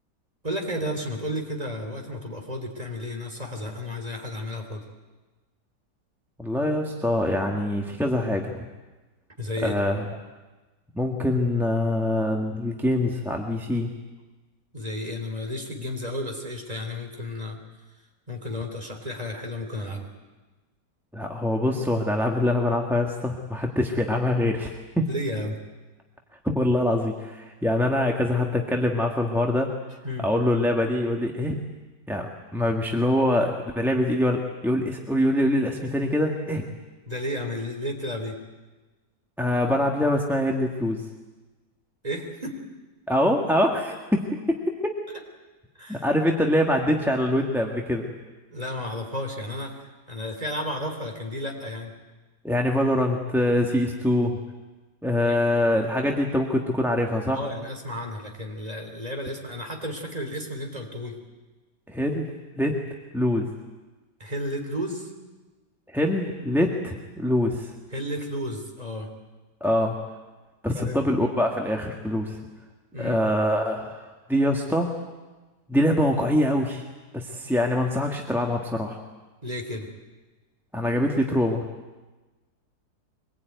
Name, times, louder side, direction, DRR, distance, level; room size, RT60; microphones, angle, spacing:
voice 1, 0.4-4.8 9.4-9.7 14.7-17.6 18.3-20.1 25.1-25.6 30.0-30.3 37.0-38.4 42.0-42.5 45.8-46.1 48.5-51.9 55.3-55.4 57.3-61.2 64.2-65.1 67.9-69.1 70.7-71.1 72.9-73.2 79.4-79.9, left 1 dB, 20° right, 2 dB, 3.4 m, -32 dB
voice 2, 6.4-8.6 9.6-10.0 10.9-13.9 21.1-25.1 26.4-29.7 30.2-31.6 32.1-36.7 39.4-41.1 43.1-45.0 45.9-48.1 52.4-54.4 55.0-57.4 61.9-62.8 63.1-63.5 65.9-67.7 69.6-69.9 70.6-72.4 73.0-74.9 75.7-76.8 77.1-79.0 80.7-81.6, left 1 dB, ahead, 1 dB, 1.6 m, -24 dB
24.0 x 20.5 x 9.4 m, 1.2 s
omnidirectional pair, 1.8 m